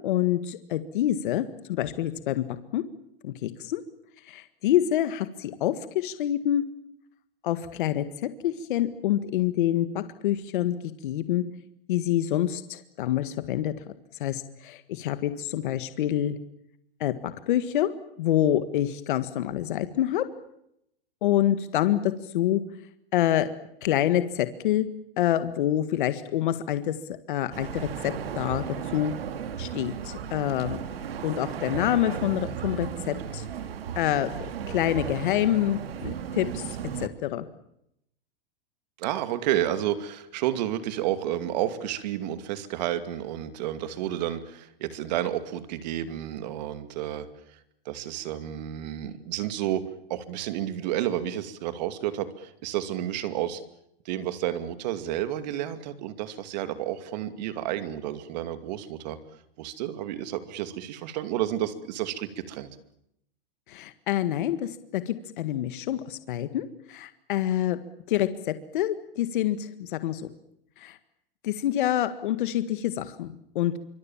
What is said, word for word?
Und, äh, diese zum Beispiel jetzt beim Backen von Keksen, diese hat sie aufgeschrieben auf kleine Zettelchen und in den Backbüchern gegeben, die sie sonst damals verwendet hat. Das heißt, ich habe jetzt zum Beispiel, äh, Backbücher, wo ich ganz normale Seiten habe und dann dazu, äh, kleine Zettel, äh, wo vielleicht Omas altes äh, alte Rezept da dazu steht, ähm, und auch der Name von Re vom Rezept, äh, kleine Geheimtipps et cetera. Ah, okay, also schon so wirklich auch, ähm, aufgeschrieben und festgehalten und, ähm, das wurde dann jetzt in deine Obhut gegeben und, äh, das ist, ähm sind so auch 'n bisschen individuell, aber wie ich jetzt grad rausgehört habe, ist das so 'ne Mischung aus dem, was deine Mutter selber gelernt hat und das, was sie halt aber auch von ihrer eigenen Mutter, also von deiner Großmutter wusste. Habe ich ist habe ich das richtig verstanden oder sind das ist das strikt getrennt? Äh, nein, das da gibt's eine Mischung aus beiden. Äh, die Rezepte, die sind, sagen wir so, die sind ja unterschiedliche Sachen und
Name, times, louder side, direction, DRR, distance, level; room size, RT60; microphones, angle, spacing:
voice 1, 0.0-2.5 2.7-2.8 3.2-3.8 4.2-6.6 7.4-8.0 8.4-10.8 11.0-11.4 11.9-13.7 14.2-16.4 17.0-17.9 18.2-20.3 21.2-22.6 23.1-23.5 23.8-24.9 25.2-28.6 28.9-29.1 29.6-30.8 31.2-33.5 34.0-34.3 34.7-37.4 63.7-67.8 68.1-70.2 70.8-71.0 71.4-73.8, left 12 dB, 60° left, 12 dB, 1.7 m, -27 dB
sound 1, 27.5-37.1, right 8 dB, 85° right, 2.7 m, -35 dB
voice 2, 39.0-47.3 47.5-47.6 47.9-49.8 50.1-53.6 54.0-59.2 59.6-62.7, right 12 dB, 45° right, 11 dB, 2.5 m, -31 dB
26.0 x 24.5 x 7.3 m, 0.77 s
supercardioid pair, 160°, 29 cm